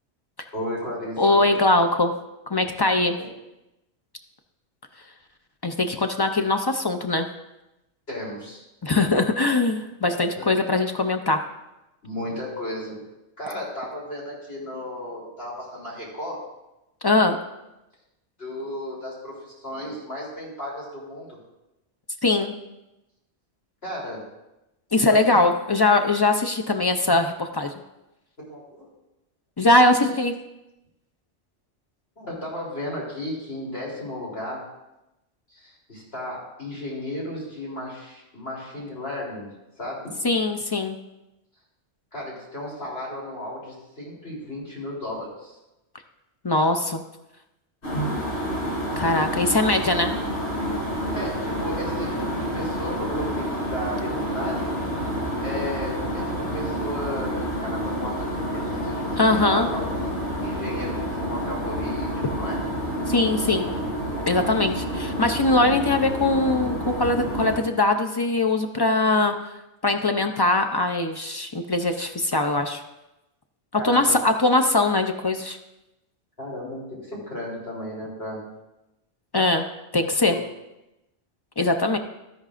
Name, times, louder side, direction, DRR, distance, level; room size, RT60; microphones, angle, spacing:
voice 1, 0.5-1.4 3.2-3.3 8.1-8.6 10.4-10.5 12.0-13.0 13.4-16.4 18.4-21.4 23.8-24.2 25.1-25.4 27.1-27.2 28.4-28.9 32.2-34.7 35.5-39.5 39.8-40.1 42.1-45.6 47.9-48.1 51.1-54.7 55.4-59.0 59.3-59.9 60.4-62.6 73.8-74.5 76.4-78.4 80.3-80.4, left 1 dB, 60° left, -5 dB, 3.6 m, -34 dB
voice 2, 1.2-2.1 2.5-3.2 5.6-7.3 8.8-11.4 17.0-17.4 22.2-22.5 24.9-27.7 29.6-30.3 40.2-41.0 46.4-47.0 49.0-50.1 59.2-59.7 63.1-63.7 64.3-69.3 69.8-72.8 73.8-75.6 79.3-79.6 79.9-80.4 81.6-82.0, left 2 dB, 35° left, 6 dB, 0.3 m, -21 dB
sound 1, 47.8-67.6, equal, 75° left, 3.8 m, -29 dB
13.0 x 10.5 x 2.5 m, 0.95 s
omnidirectional pair, 1.2 m